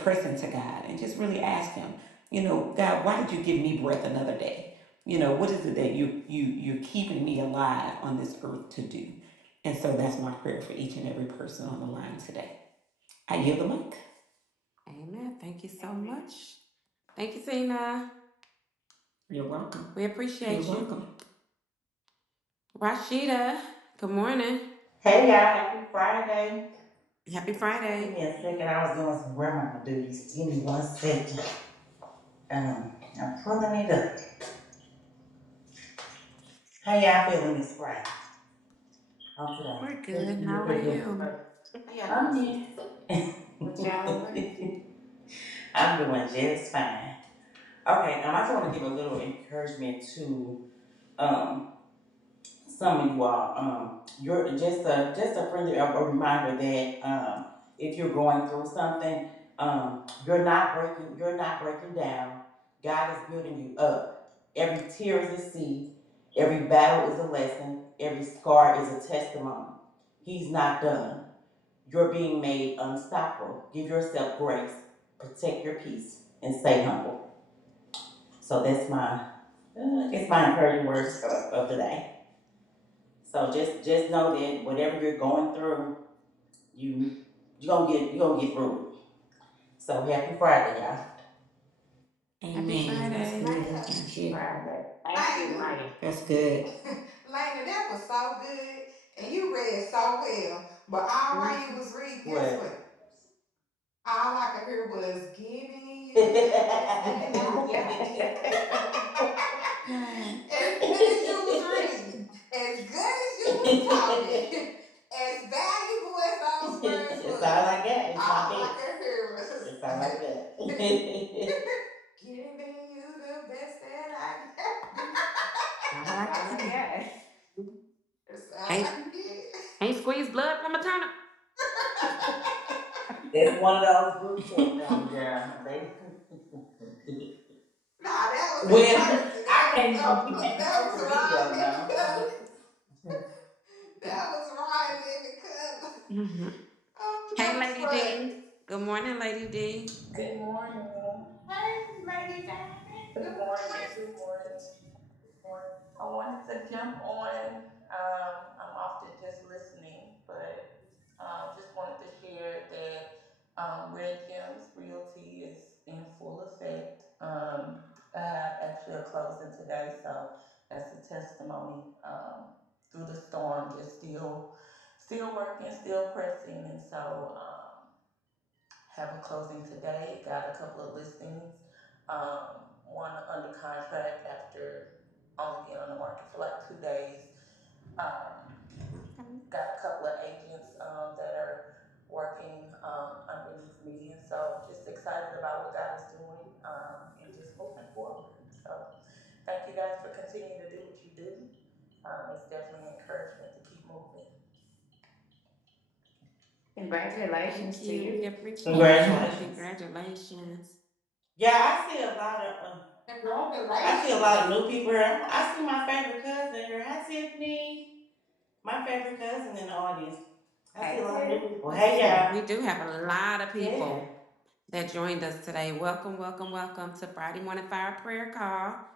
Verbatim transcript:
pressing to God and just really ask him, you know, God, why did you give me breath another day? You know, what is it that you, you, you're keeping me alive on this earth to do? And so that's my prayer for each and every person on the line today. I yield the mic. Amen. Thank you so much. Thank you, Tina. You're welcome. We appreciate You're you. You're welcome. Rashida, good morning. Hey, y'all. Happy Friday. Happy Friday. Give me a second. I was doing some grandma duties. Give me one second. Um, I'm pulling it up. How y'all feeling this Friday? Okay. We're good. How are you? Yeah, I'm here. What y'all doing? I'm doing just fine. Okay, um, I just want to give a little encouragement to um, some of you all. Um, you're just a just a friendly a, a reminder that um, if you're going through something, um, you're not breaking you're not breaking down. God is building you up. Every tear is a seed. Every battle is a lesson. Every scar is a testimony. He's not done. You're being made unstoppable. Give yourself grace. Protect your peace and stay humble. So that's my, uh, it's my encouraging words of, of the day. So just, just know that whatever you're going through, you, you're gonna get, you're gonna get through it. So happy Friday, y'all. Amen. Happy Friday. Thank you. Thank you, Mike. That's good. Lena, that was so good, and you read so well. But all while you was reading, guess what? what? All I could hear was giving. And as good as you was reading, as good as you was talking, as valuable as those words was, it's all I got. It's all I could hear was. It's all I got. Giving you the best that I got. All I got. It's all I can get. Ain't squeezed blood from a turnip. It's one of those group chats, yeah. Nah, that was when I can't even get that was right. That was right in the cup. Mm-hmm. Oh, hey, Lady fun. D. Good morning, Lady D. Good morning. Hey, Lady D. Good morning. Good morning. Good morning. I wanted to jump on. Um, I'm often just listening, but um, just wanted to share that um, Red Gems Realty is in full effect. Um, I have actually a closing today, so that's a testimony um, through the storm. Just still, still working, still pressing, and so um, have a closing today. Got a couple of listings, um, one under contract after only being on the market for like two days. Um, got a couple of agents um, that are working um, underneath me, and so just excited about what God is doing um, and just moving forward. So thank you guys for continuing to do what you do. Um, it's definitely an encouragement to keep moving. Congratulations to you. you. Congratulations. Congratulations. Yeah, I see a lot of uh, I see a lot of new people here. I see my favorite cousin here. Hi, Tiffany. My favorite cousin in the audience. I hey, see a lot of new people. Hey, yeah. We do have a lot of people yeah. that joined us today. Welcome, welcome, welcome to Friday Morning Fire Prayer Call.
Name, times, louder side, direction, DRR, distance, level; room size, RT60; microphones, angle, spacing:
voice 1, 0.0-4.6 5.1-9.3 9.6-12.5 13.3-14.0 19.3-19.9 20.5-21.0 92.4-94.4 95.5-95.7 96.0-96.6 134.4-135.2 208.7-209.3, right 5 dB, 85° right, 2 dB, 0.4 m, -30 dB
voice 2, 14.9-16.6 17.2-18.1 20.0-20.9 22.8-24.7 27.3-28.2 39.8-41.3 81.3-81.4 87.0-87.2 92.5-93.5 93.8-94.2 101.3-101.8 107.0-107.9 109.9-110.4 112.1-112.2 125.9-126.7 127.6-127.8 128.7-129.1 129.8-131.1 139.8-140.5 144.0-144.2 146.1-146.5 147.3-148.3 148.7-149.9 153.7-153.9 188.9-189.4 207.5-210.6 221.7-224.0 224.7-228.8, right 1 dB, 5° right, 4 dB, 0.3 m, -33 dB
voice 3, 15.8-16.2 27.9-28.5 40.5-41.4 41.9-42.5 43.6-44.4 94.3-95.9 107.3-109.0 110.2-110.3 110.6-110.8 125.0-125.1 126.0-127.2 132.0-132.1 132.7-132.8 133.1-133.2 206.8-208.2 220.8-221.4, left 3 dB, 55° left, 2 dB, 0.5 m, -35 dB
voice 4, 25.0-26.6 28.0-31.5 32.5-32.9 33.1-34.5 35.7-35.9 36.8-38.1 39.2-39.8 40.1-41.0 42.1-42.7 43.1-43.3 43.6-44.7 45.3-47.1 47.5-50.5 51.2-51.6 52.8-53.9 54.2-57.4 57.8-59.2 59.6-59.9 60.3-62.3 62.8-64.0 64.5-65.8 66.3-69.7 70.3-71.2 71.9-74.7 75.4-76.0 76.4-77.1 78.4-79.2 79.7-82.0 83.3-85.9 86.7-87.1 87.6-88.8 89.9-91.0 92.8-92.9 102.2-102.6 106.1-107.5 109.2-109.3 110.2-110.3 110.8-111.8 113.4-114.6 116.6-118.7 119.6-120.9 121.3-121.5 133.3-136.1 136.8-137.3 138.6-139.1 139.5-142.2 143.0-143.2 208.6-209.3 211.4-212.7 213.8-217.8 218.6-220.1 220.7-222.3 223.6-224.0 226.4-226.5, left 1 dB, 20° left, -5 dB, 1.1 m, -27 dB
voice 5, 93.4-93.9 95.1-95.6 96.8-96.9 97.2-102.7 104.0-107.9 108.5-112.2 112.5-114.6 115.1-117.6 118.2-120.2 120.7-120.8 121.5-121.8 122.2-126.4 128.3-129.8 131.6-133.0 134.8-135.0 135.6-136.0 138.0-142.3 143.3-143.4 143.7-146.0 146.4-146.5 147.0-147.5 147.8-148.1 151.5-153.8 155.4-155.7 213.1-214.3, left 1 dB, 85° left, -3 dB, 0.8 m, -32 dB
voice 6, 149.4-151.7 152.0-160.6 161.2-163.3 163.6-165.6 165.9-166.8 167.2-167.8 168.1-170.8 171.1-172.5 172.9-177.7 178.9-204.3 206.8-206.9, right 1 dB, 50° right, -1 dB, 0.7 m, -40 dB
2.4 x 2.1 x 2.7 m, 0.73 s
cardioid pair, 100°, 6 cm